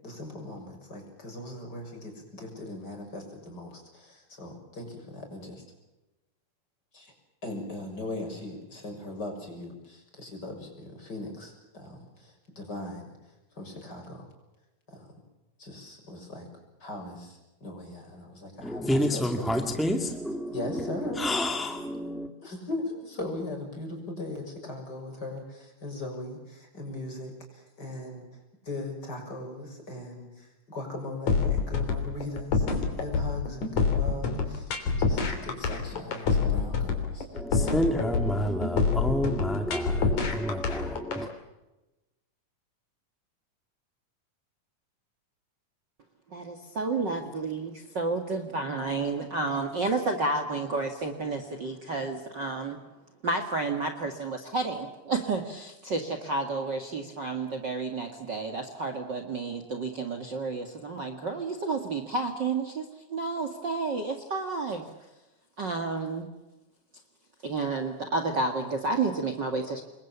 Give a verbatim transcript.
the simple moments, like, because those are where she gets gifted and manifested the most. So thank you for that. And just, and uh, Noea, she sent her love to you because she loves you. Phoenix, um, Divine from Chicago, um, just was like, how is Noea? And I was like, I have Phoenix from Heartspace? Yes, sir. So we had a beautiful day in Chicago with her and Zoe and music and good tacos and guacamole and good margaritas and hugs and good love and just good sunshine around us. Send her my love. Oh my God. Oh my God. That is so lovely, so divine. Um, and it's a God wink or a synchronicity because um, my friend, my person was heading to Chicago where she's from the very next day. That's part of what made the weekend luxurious. Because I'm like, girl, you're supposed to be packing. And she's like, no, stay, it's fine. Um, and the other God wink is I need to make my way to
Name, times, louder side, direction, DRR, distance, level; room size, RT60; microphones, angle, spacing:
voice 1, 0.0-5.6 6.9-7.1 7.4-13.1 13.5-14.3 14.9-15.1 15.6-16.5 16.8-19.5 20.5-21.3 22.4-28.2 28.6-37.3, left 2 dB, 30° left, 3 dB, 6.9 m, -39 dB
voice 2, 18.6-22.3 37.3-41.3, equal, ahead, 5 dB, 1.1 m, -29 dB
sound 1, 31.3-41.2, left 5 dB, 65° left, 4.7 m, -26 dB
voice 3, 46.3-52.8 53.2-64.9 65.6-66.3 67.4-69.8, right 3 dB, 40° right, 5 dB, 2.2 m, -31 dB
28.0 x 22.0 x 7.2 m, 1.0 s
omnidirectional pair, 3.7 m